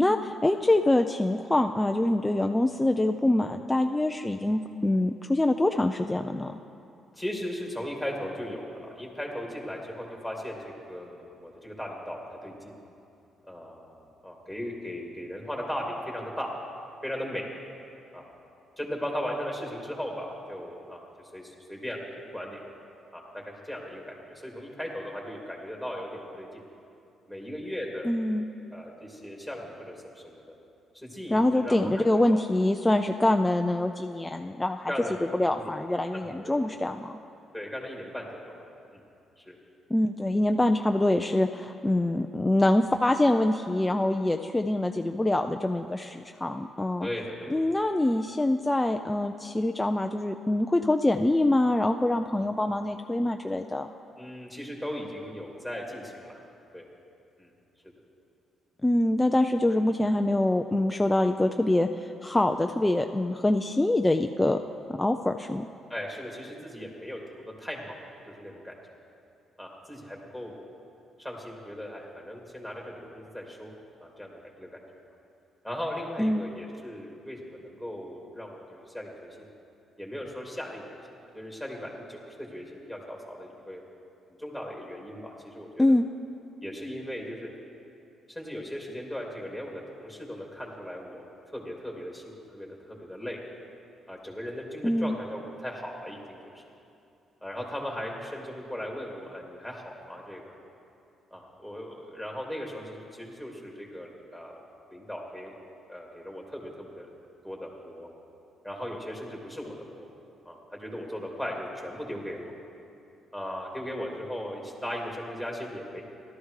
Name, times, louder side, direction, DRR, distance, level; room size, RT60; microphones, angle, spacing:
voice 1, 0.0-6.5 28.0-28.4 31.3-34.9 35.4-37.1 39.9-47.1 47.5-53.9 58.8-64.6 65.0-65.7 76.2-76.4 85.8-86.1 94.8-95.2, left 1 dB, 10° left, 5 dB, 0.4 m, -25 dB
voice 2, 7.1-12.7 13.4-16.5 17.0-17.5 18.1-18.2 18.8-21.0 21.3-22.7 23.1-26.6 27.3-28.1 28.7-29.9 30.2-30.4 30.9-32.4 34.9-35.7 36.1-36.9 37.5-39.0 39.4-39.6 47.0-47.8 54.2-56.4 56.7-56.9 57.4-57.5 65.9-67.9 68.2-68.7 69.6-70.5 71.2-73.7 74.0-74.8 75.6-79.5 80.0-81.0 81.3-83.8 84.4-85.8 86.6-87.5 88.3-93.4 94.1-96.6 97.4-100.5 101.3-104.6 104.9-105.5 105.9-107.1 107.4-108.1 108.6-110.1 110.4-112.5 113.3-116.0, equal, 5° right, -1 dB, 2.6 m, -38 dB
17.0 x 12.5 x 3.2 m, 2.6 s
cardioid pair, 90°, 0 cm